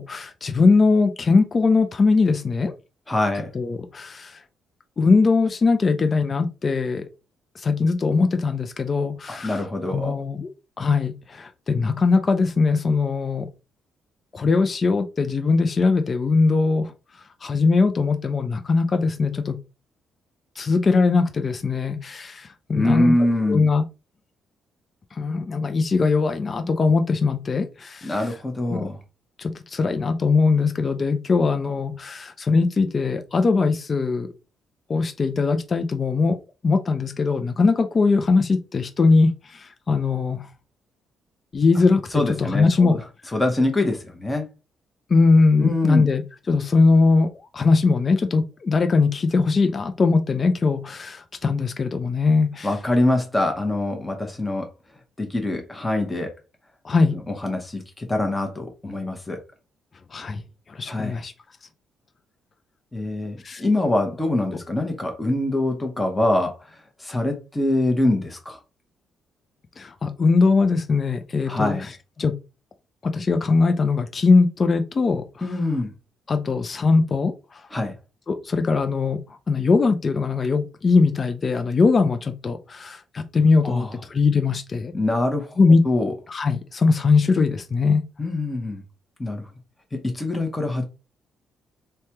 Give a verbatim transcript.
自分の健康のためにですね、はい。ちょっと運動しなきゃいけないなって最近ずっと思ってたんですけど、あ、なるほど。あのはい。で、なかなかですね、その、これをしようって自分で調べて運動を始めようと思っても、なかなかですね、ちょっと続けられなくてですね、うーなんか自分ん。が、うーん、なんか意志が弱いなとか思ってしまって、なるほうん、ど。ちょっと辛いなと思うんですけど、で、今日はあの、それについてアドバイスをしていただきたいとも思思ったんですけど、なかなかこういう話って人にあの、言いづらくてちょっとそうですよね。話もそうだ相談しにくいですよね。うーうん、なんん。で、ちょっとその話もね、ちょっと誰かに聞いて欲しいなと思ってね、今日来たんですけれどもね。分かりました。あの、私のできる範囲で、はい。お話聞けたらなと思います。はい、よろしくお願いはい。します。ええ、今はどうなんですか？何か運動とかはされてるんですか？あ、運動はですね、えっと、はい。一応私が考えたのが筋トレと、うーん。あと散歩、はい。そそれからあのあのヨガっていうのがなんかよいいみたいで、あのヨガもちょっとやってみようと思ってああ、取り入れまして、なるほこのみど。はい、そのさん種類ですね。うんうんうん。なるほど。え、いつぐらいからは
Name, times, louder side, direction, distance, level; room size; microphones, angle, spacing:
voice 1, 0.0-2.7 3.5-4.4 5.0-7.0 7.6-10.5 10.8-13.5 14.3-16.9 17.4-19.6 20.6-23.1 23.5-23.8 25.1-28.3 28.7-28.9 29.4-34.3 34.9-36.4 36.6-40.5 41.5-43.0 45.1-46.2 46.5-52.7 56.8-57.2 60.1-60.4 60.7-61.3 63.4-63.6 69.8-71.9 72.2-72.4 73.0-75.5 76.3-77.6 78.3-79.2 79.5-84.9 85.6-85.8 86.3-88.0, left 4 dB, 40° left, 0.4 m, -21 dB
voice 2, 3.1-3.5 9.3-10.2 22.7-23.7 28.0-29.0 42.1-43.0 43.3-44.4 45.6-46.1 52.6-54.7 55.2-56.3 57.3-59.4 60.9-61.2 62.9-66.6 67.0-68.6 71.5-71.9 75.4-75.9 77.7-77.9 83.6-83.9 84.9-85.5 85.8-86.1 88.2-88.8 89.2-89.5 90.0-90.8, left 2 dB, 15° left, 0.8 m, -24 dB
3.2 x 2.2 x 2.8 m
cardioid pair, 90°, 0 cm